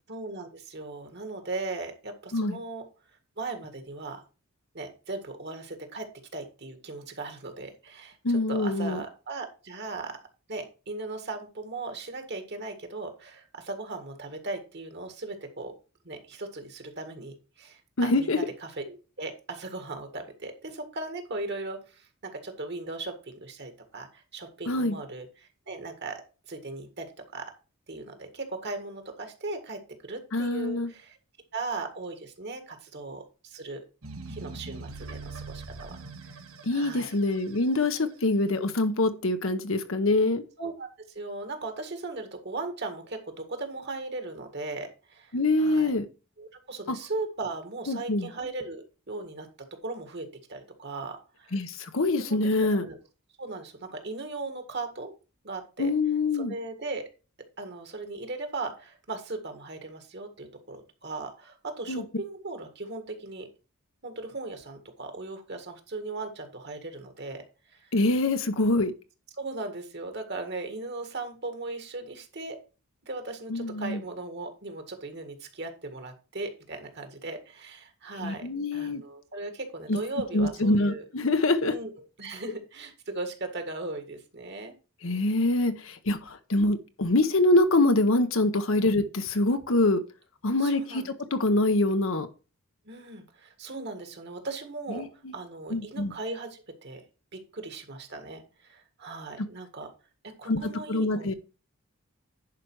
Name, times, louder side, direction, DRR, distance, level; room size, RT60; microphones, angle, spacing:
voice 1, 0.1-2.9 3.4-4.2 4.7-10.2 10.5-15.7 16.0-26.2 26.5-27.5 27.9-31.2 31.5-33.8 34.3-36.3 36.7-37.1 38.0-38.1 40.6-45.9 46.4-51.6 52.2-53.0 53.4-55.1 55.4-55.9 56.3-57.1 57.6-63.5 64.0-67.9 68.6-68.7 69.4-72.6 73.0-81.0 81.6-84.7 88.8-88.9 90.6-91.1 92.8-97.0 97.3-99.9 100.2-101.3, right 3 dB, 50° right, 6 dB, 1.8 m, -38 dB
voice 2, 8.2-9.0 18.0-18.4 24.7-25.0 30.3-30.9 36.7-40.4 45.3-46.1 46.9-47.0 47.9-48.3 51.5-52.9 55.8-56.5 61.9-62.0 67.9-68.9 73.5-74.0 78.2-79.0 80.3-81.7 85.0-90.0 90.4-92.3 94.9-95.1 95.7-96.1 100.5-100.6 100.9-101.3, left 2 dB, 60° left, 8 dB, 0.8 m, -25 dB
Silver Alien Factory, 34.0-38.4, right 3 dB, 75° right, 1.9 m, -42 dB
10.5 x 5.0 x 4.7 m, 0.33 s
head